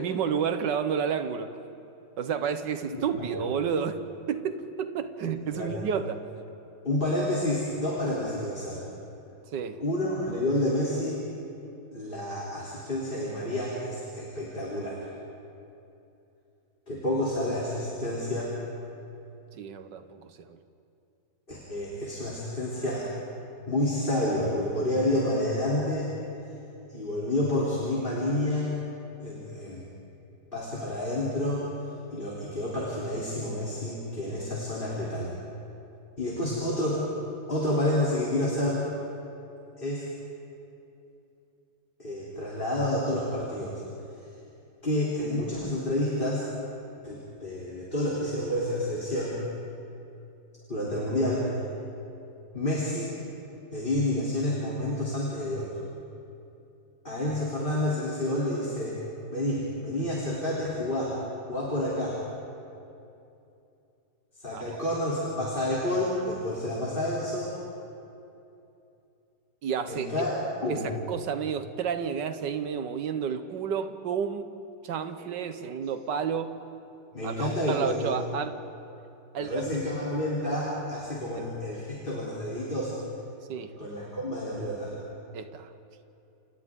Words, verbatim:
mismo lugar clavándola al ángulo. O sea, parece que es estúpido, boludo. Es un idiota. Un paréntesis, dos paréntesis. Sí. Uno, el gol de Messi, la asistencia de María es espectacular. Que poco se habla de esa asistencia. Sí, es verdad, poco se habla. Eh, es una asistencia muy sabia, porque podría haber ido para adelante y volvió por su misma línea, eh, pase para adentro y, lo, y quedó perfiladísimo Messi, que en esa zona es letal. Y después otro, otro paréntesis que quiero hacer es eh, trasladado a todos los partidos. Que en muchas entrevistas de, de, de todos los que hicieron goles de la selección durante el Mundial, Messi le dio indicaciones momentos antes del gol. A Enzo Fernández en ese gol le dice: vení, vení, acercate a jugar, jugá por acá. Saca el córner, pasa de gol, después se la pasa a Enzo. Y hace acá, esa cosa medio extraña que hace ahí, medio moviendo el culo, pum, chanfle, segundo palo. Me encanta la Ochoa. Al hace cámara lenta, hace como el, el gesto con los deditos, sí, con la comba de la pelota. Está.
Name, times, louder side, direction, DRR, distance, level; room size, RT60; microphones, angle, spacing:
voice 1, 0.0-1.6 2.2-4.0 4.3-6.2 9.5-9.8 19.5-20.6 64.5-64.6 69.6-70.3 70.7-74.5 74.8-76.5 77.2-78.6 79.3-79.7 81.3-81.4 83.5-83.7 85.3-85.7, right 7 dB, 75° right, 9 dB, 1.7 m, -31 dB
voice 2, 2.9-3.4 5.5-5.8 6.8-8.8 9.8-11.2 11.9-15.1 16.9-18.5 21.5-23.1 23.7-26.1 26.9-28.7 29.2-29.9 30.5-31.7 32.1-35.3 36.2-37.0 37.5-38.8 39.8-40.1 42.0-43.8 44.8-46.5 47.0-49.4 50.7-51.5 52.5-53.1 53.7-55.7 57.0-59.0 59.3-61.1 61.5-62.2 64.4-67.6 69.9-70.3 70.6-70.9 77.1-78.2 79.4-82.9 83.8-84.9, left 1 dB, 30° left, -6 dB, 3.5 m, -29 dB
29.0 x 28.5 x 3.8 m, 2.8 s
omnidirectional pair, 1.9 m